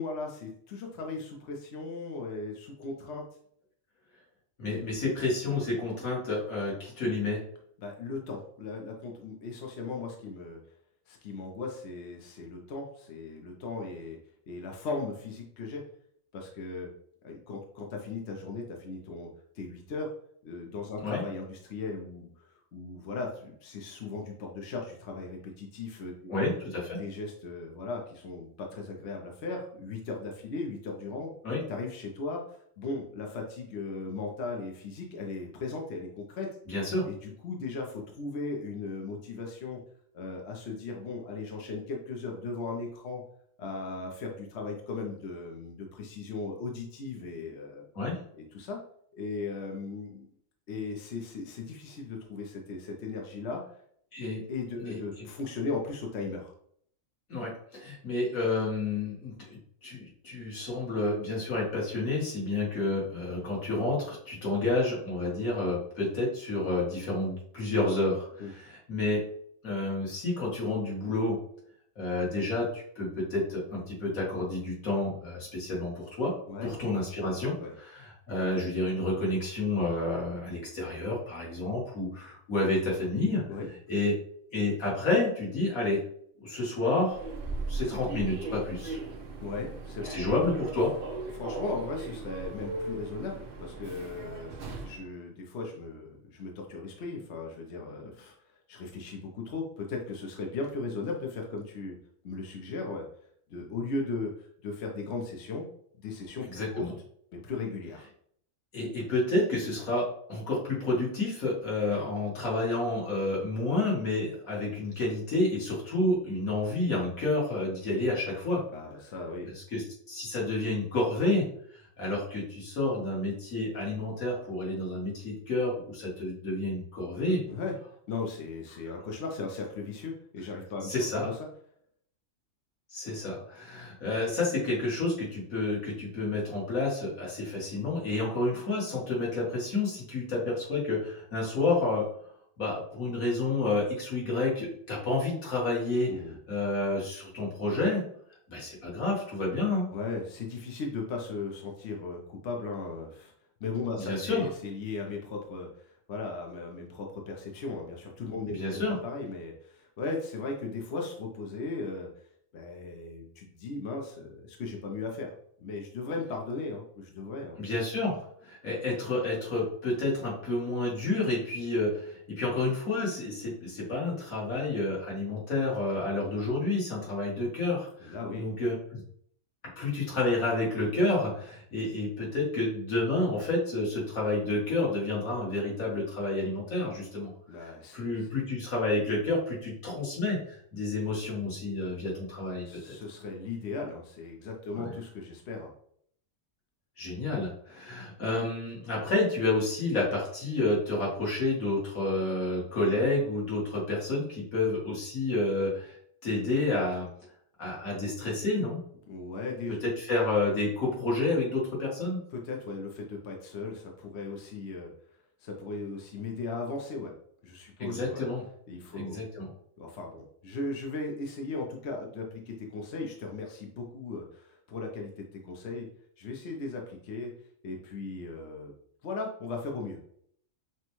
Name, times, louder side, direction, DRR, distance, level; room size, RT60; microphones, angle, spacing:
voice 1, 0.0-3.2 7.8-10.6 11.1-14.2 14.5-15.8 16.3-16.9 17.2-19.3 19.5-20.1 20.4-26.3 27.0-31.3 31.7-32.4 32.8-36.5 37.0-39.8 40.1-43.2 43.6-47.9 48.3-48.8 49.1-50.3 50.7-53.6 54.5-56.5 68.4-68.5 76.5-76.7 77.6-77.7 83.5-83.7 84.0-84.1 89.4-90.2 91.3-98.3 98.7-102.0 102.2-103.1 103.5-105.7 106.0-106.9 107.3-108.0 118.7-119.5 127.5-127.7 128.1-131.5 146.1-146.4 149.9-153.3 153.6-162.1 162.5-165.3 165.6-167.6 178.0-178.5 187.5-188.3 192.7-195.7 209.1-209.8 212.3-214.9 215.4-217.1 217.4-218.3 218.7-219.3 219.8-225.9 226.2-227.3 227.6-228.7 229.0-230.0, left 3 dB, 60° left, 1 dB, 1.0 m, -37 dB
voice 2, 4.6-7.4 21.0-21.2 26.3-27.0 31.4-31.6 36.7-37.0 48.0-48.2 54.1-54.4 54.8-55.3 57.3-69.2 69.6-71.4 72.0-76.3 76.6-83.4 83.9-84.1 84.5-86.0 86.4-87.2 87.7-89.0 90.1-90.9 106.5-106.9 108.7-118.6 119.4-121.5 121.7-127.4 130.9-131.3 132.9-142.1 142.6-146.1 146.5-148.0 148.5-149.9 154.0-154.5 158.5-158.9 167.6-179.0 179.8-187.3 187.6-193.0 194.8-194.9 197.0-206.0 206.2-207.1 207.6-208.8 209.8-212.2 217.8-218.4 218.9-219.5, left 2 dB, 90° left, -4 dB, 2.0 m, -30 dB
Human voice / Subway metro underground, 87.1-95.0, right 3 dB, 50° right, 0.8 m, -38 dB
6.0 x 2.3 x 3.0 m, 0.64 s
omnidirectional pair, 1.4 m